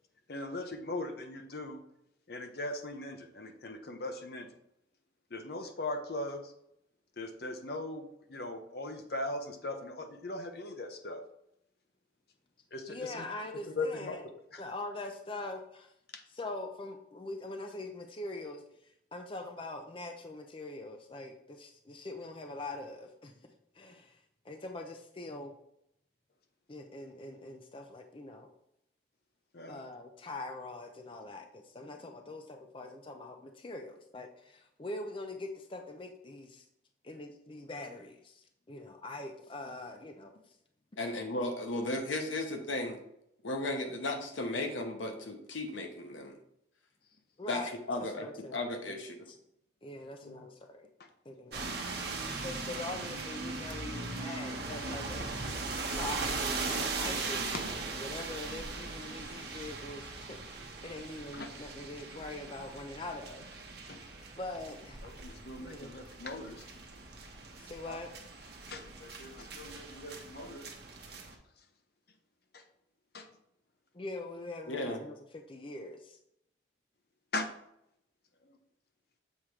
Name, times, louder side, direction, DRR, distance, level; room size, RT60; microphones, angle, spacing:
voice 1, 0.3-1.8 2.3-4.5 5.3-6.5 7.2-11.2 12.7-13.3 13.7-14.2 14.5-14.6 16.1-16.2 29.5-29.8 51.0-51.1 52.0-52.2 57.5-57.6 61.3-61.5 63.9-64.0 65.0-66.7 67.9-68.0 68.7-70.7 71.6-71.7 72.5-72.6 73.1-73.3 77.3-77.5 78.4-78.6, left 2 dB, 55° left, 6 dB, 0.8 m, -39 dB
voice 2, 12.9-14.2 14.6-15.9 16.3-23.5 23.7-25.5 26.7-28.5 29.7-36.7 37.0-40.6 47.4-48.6 48.9-49.0 49.3-49.4 49.8-50.9 51.2-51.7 52.2-55.3 55.9-57.7 58.0-64.0 64.4-65.1 65.6-65.9 67.6-68.1 73.9-76.2, left 2 dB, 25° left, 5 dB, 0.5 m, -43 dB
voice 3, 41.0-43.0 43.4-46.4 47.5-47.6 47.9-49.2 50.2-50.4 74.7-75.0, left 2 dB, 90° left, 4 dB, 0.9 m, -35 dB
sound 1, 51.5-71.3, right 3 dB, 55° right, 0.9 m, -39 dB
7.2 x 3.1 x 4.9 m, 0.77 s
head